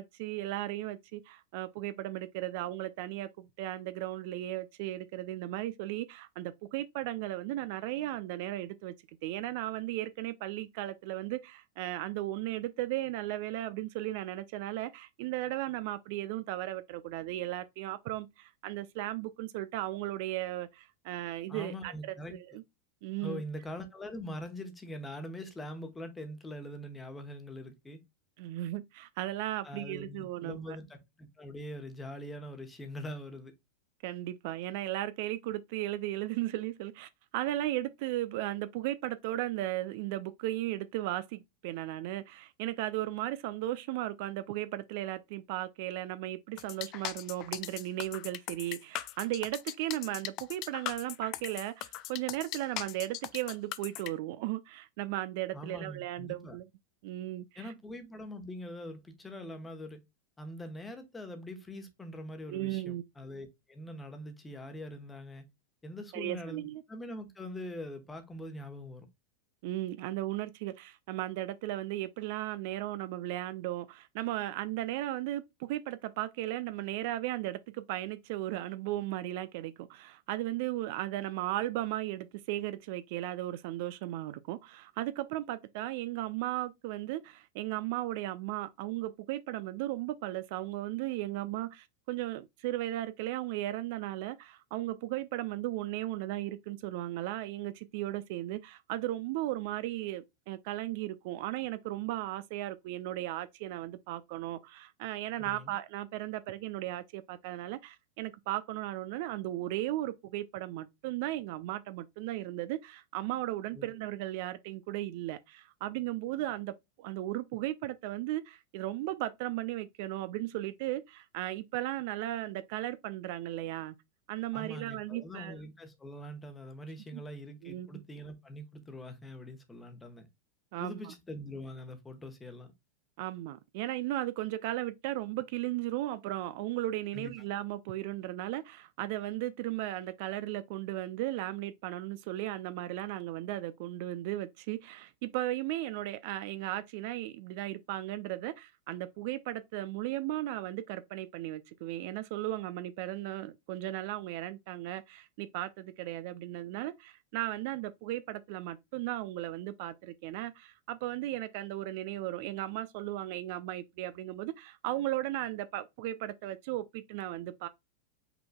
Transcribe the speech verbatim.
வச்சு எல்லாரையும் வச்சு அ புகைப்படம் எடுக்கிறது. அவங்கள தனியா கூப்ட்டு அந்த கிரவுண்ட்லயே வச்சு எடுக்கிறது. இந்த மாரி சொல்லி அந்த புகைப்படங்கள வந்து நான் நெறையா அந்த நேரம் எடுத்து வச்சுக்கிட்டேன். ஏன்னா நான் வந்து ஏற்கனவே பள்ளி காலத்துல வந்து அ அந்த ஒண்ணு எடுத்ததே நல்ல வேளை அப்படின்னு சொல்லி நான் நெனச்சனால, இந்த தடவ நம்ம அப்படி எதுவும் தவற விட்டுறக்கூடாது. எல்லார்ட்டயும் அப்புறம் அந்த ஸ்லாம் புக்குன்னு சொல்லிட்டு அவங்களுடைய அ இது ஆமாங்க. Address correct. ஓ! ம். இந்த காலங்கள்ல அது மறைஞ்சிருச்சுங்க. நானுமே ஸ்லாம் புக்லாம் டென்த்ல எழுதுன ஞாபகங்கள் இருக்கு. அதெல்லாம் அப்படி அது எழுதுவோம் நம்ம. சொல்லும்போது டக்கு டக்குன்னு அப்படியே ஒரு ஜாலியான ஒரு விஷயங்களா வருது. கண்டிப்பா. ஏன்னா எல்லார் கையிலயும் குடுத்து எழுது எழுதுன்னு சொல்லி சொல்லி அதெல்லாம் எடுத்து ப அந்த புகைப்படத்தோட அந்த இந்த புக்கையும் எடுத்து வாசிப்பேனா நானு. எனக்கு அது ஒரு மாரி சந்தோஷமா இருக்கும். அந்த புகைப்படத்துல எல்லாத்தையும் பார்க்கையில, நம்ம எப்படி சந்தோஷமா இருந்தோம் அப்படின்ற நினைவுகள் சரி, அந்த இடத்துக்கே நம்ம அந்த புகைப்படங்கள்லாம் பார்க்கையில, கொஞ்ச நேரத்துல நம்ம அந்த இடத்துக்கே வந்து போயிட்டு வருவோம். நம்ம அந்த இடத்துலலாம் ஆமாங்க. கண்டிப்பா. விளையாண்டோம்ல. ம். ஏன்னா புகைப்படம் அப்படிங்கிறது அது ஒரு பிக்சரா இல்லாம, அது ஒரு அந்த நேரத்த அது அப்படியே ஃப்ரீஸ் பண்ற மாரி ஒரு விஷயம். ம். அது என்ன நடந்துச்சு? யார் யார் இருந்தாங்க? எந்த சரியா சூழ்நிலை நடந்துச்சு? சொன்னீங்க. எல்லாமே நமக்கு வந்து அது பார்க்கும்போது ஞாபகம் வரும். ம். அந்த உணர்ச்சிகள். நம்ம அந்த இடத்துல வந்து எப்படிலாம் நேரம் நம்ம விளையாண்டோம். நம்ம அந்த நேரம் வந்து புகைப்படத்த பார்க்கையில நம்ம நேராவே அந்த இடத்துக்கு பயணிச்ச ஒரு அனுபவம் மாரிலாம் கிடைக்கும். அது வந்து ஒ அத நம்ம ஆல்பமா எடுத்து சேகரிச்சு வைக்கையில அது ஒரு சந்தோஷமா இருக்கும். அதுக்கப்புறம் பார்த்துட்டா, எங்க அம்மாவுக்கு வந்து எங்க அம்மாவுடைய அம்மா, அவங்க புகைப்படம் வந்து ரொம்ப பழசு. அவங்க வந்து எங்க அம்மா கொஞ்சம் சிறு வயதா இருக்கையிலே அவங்க இறந்தனால, அவங்க புகைப்படம் வந்து ஒண்ணே ஒண்ணு தான் இருக்குன்னு சொல்லுவாங்களா, எங்க சித்தியோட சேர்ந்து. அது ரொம்ப ஒரு மாரி அ கலங்கி இருக்கும். ஆனா, எனக்கு ரொம்ப ஆசையா இருக்கும். என்னுடைய ஆட்சிய நான் வந்து பார்க்கணும். அ ஏன்னா நான் சரிங்க. பா நான் பிறந்த பிறகு என்னுடைய ஆட்சிய பார்க்காதனால, எனக்கு பார்க்கணும்னு ஆர்வம்னால, அந்த ஒரே ஒரு புகைப்படம் மட்டும் தான் எங்க அம்மாட்ட மட்டும் தான் இருந்தது. அம்மாவோட உடன் ஓ! பிறந்தவர்கள் யார்ட்டயும் கூட இல்ல. அப்படிங்கும்போது அந்த அந்த ஒரு புகைப்படத்த வந்து இது ரொம்ப பத்திரம் பண்ணி வைக்கணும் அப்படின்னு சொல்லிட்டு, அ இப்பலாம் நல்லா இந்த கலர் பண்றாங்க இல்லையா? அந்த ஆமாங்க. மாரிலாம் இப்ப வந்து இப்ப அதுதான் உங்ககிட்ட சொல்லலான்ட்டு வந்தேன். அந்த மாரி விஷயங்கள்லாம் இருக்கு. ம். குடுத்தீங்கன்னா பண்ணி குடுத்துருவாங்க அப்படின்னு சொல்லலான்ட்டு வந்தேன். ஆமா. புதுப்பிச்சு தந்துருவாங்க அந்த ஃபோட்டோஸ் எல்லாம். ஆமா. ஏன்னா இன்னும் அது கொஞ்சம் காலம் விட்டா ரொம்ப கிழிஞ்சிரும். அப்புறம் அவங்களுடைய நினைவு கண்டிப்பா. இல்லாம போயிருன்றனால, அத வந்து திரும்ப அந்த கலர்ல கொண்டு வந்து லேமினேட் பண்ணணும்னு சொல்லி, அந்த மாரிலாம் நாங்க வந்து அத கொண்டு வந்து வச்சு, இப்பயுமே என்னுடைய அ எங்க ஆச்சினா இப்படிதான் இருப்பாங்கன்றத, அந்த புகைப்படத்த மூலியமா நான் வந்து கற்பனை பண்ணி வச்சுக்குவேன். ஏன்னா சொல்லுவாங்க, "அம்மா நீ பிறந்த கொஞ்ச நாள்ல அவங்க இறந்துட்டாங்க. நீ பார்த்தது கிடையாது." அப்படின்னதுனால, நான் வந்து அந்த புகைப்படத்துல மட்டும் தான் அவங்கள வந்து பார்த்துருக்கேன். அப்ப வந்து எனக்கு அந்த ஒரு நினைவு வரும். எங்க அம்மா சொல்லுவாங்க, எங்க அம்மா இப்படி அப்படிங்கும்போது, அவங்களோட நான் அந்த ப புகைப்படத்த வச்சு ஒப்பிட்டு நான் வந்து பா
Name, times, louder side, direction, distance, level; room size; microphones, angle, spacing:
voice 1, 0.0-8.9 9.2-22.6 23.0-23.4 28.4-30.8 34.0-56.6 57.0-57.7 62.5-63.0 66.1-66.8 69.6-124.0 124.3-125.6 127.1-127.2 127.6-128.0 130.7-131.0 133.2-167.7, right 15 dB, 50° right, 0.3 m, -36 dB
voice 2, 21.5-22.3 23.2-28.0 29.6-33.5 55.5-56.6 57.6-60.0 60.4-65.4 65.8-66.6 66.9-69.1 105.4-105.8 113.7-113.9 124.5-130.3 130.8-132.7 137.1-137.3, left 1 dB, 10° left, 1.1 m, -43 dB
sound 1, 46.6-54.1, left 15 dB, 40° left, 0.4 m, -39 dB
5.6 x 3.7 x 2.2 m
figure-of-eight pair, 90°, 0 cm